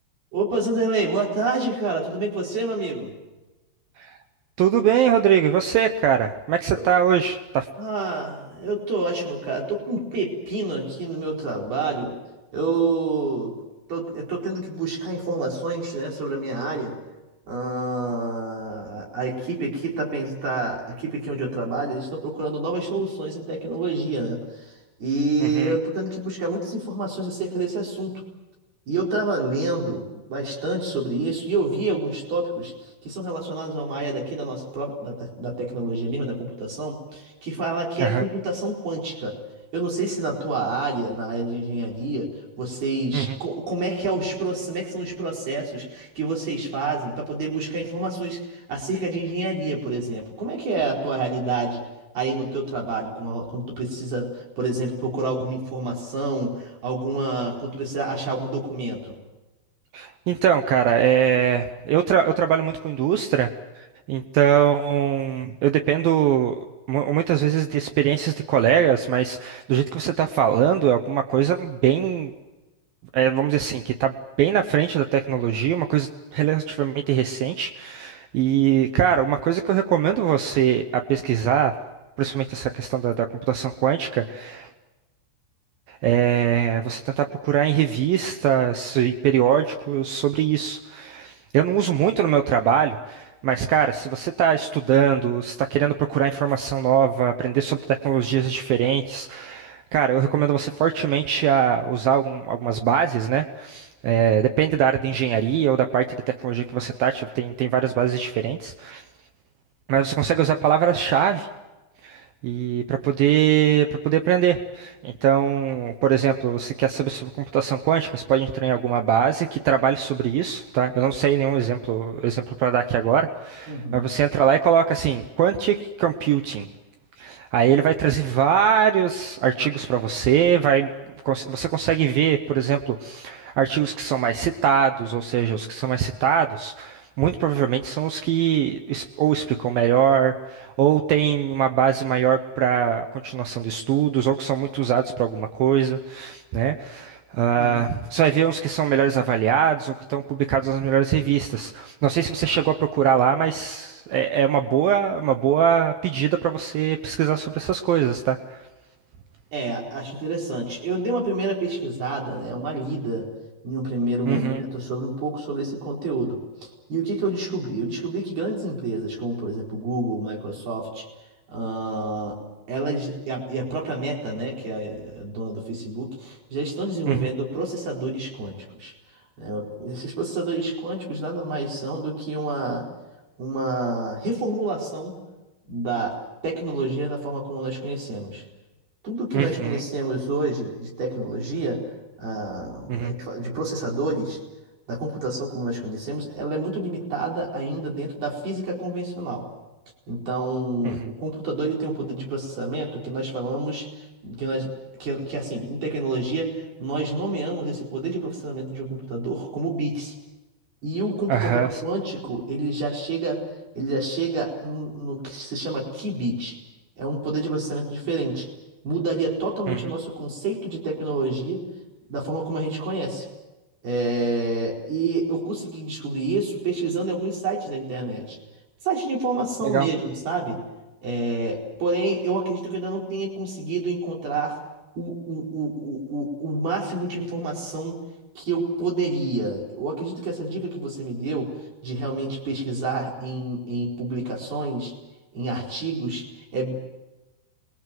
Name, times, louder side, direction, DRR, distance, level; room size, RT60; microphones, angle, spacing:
voice 1, 0.3-3.1 6.7-6.9 7.8-12.2 12.5-13.5 13.9-16.9 17.5-28.2 28.9-39.4 39.7-42.3 42.6-51.8 52.1-59.1 123.7-124.1 147.6-147.7 159.5-163.3 163.6-171.1 171.5-172.4 172.7-178.9 179.4-182.9 183.4-185.2 185.7-188.4 189.0-191.8 192.2-194.4 194.9-199.5 200.1-203.9 204.2-204.7 205.0-210.1 210.8-213.4 213.8-216.6 217.0-218.5 218.8-221.7 222.1-223.2 223.8-228.4 228.8-230.6 231.0-234.6 235.0-238.0 238.4-241.5 241.8-244.9 245.3-246.3 246.5-246.8, right 2 dB, 55° right, -1 dB, 6.4 m, -28 dB
voice 2, 4.6-7.7 25.4-25.8 38.0-38.2 43.1-43.4 59.9-63.5 63.8-72.3 73.1-81.7 82.2-84.7 85.9-109.0 109.9-111.5 112.0-126.7 127.2-130.9 131.2-158.6 164.3-164.6 177.1-177.3 189.3-189.8 192.9-193.1 200.8-201.0 211.3-211.7 219.7-219.8 229.6-229.9, right 9 dB, 90° right, 8 dB, 2.0 m, -22 dB
27.0 x 22.0 x 7.7 m, 1.1 s
omnidirectional pair, 5.5 m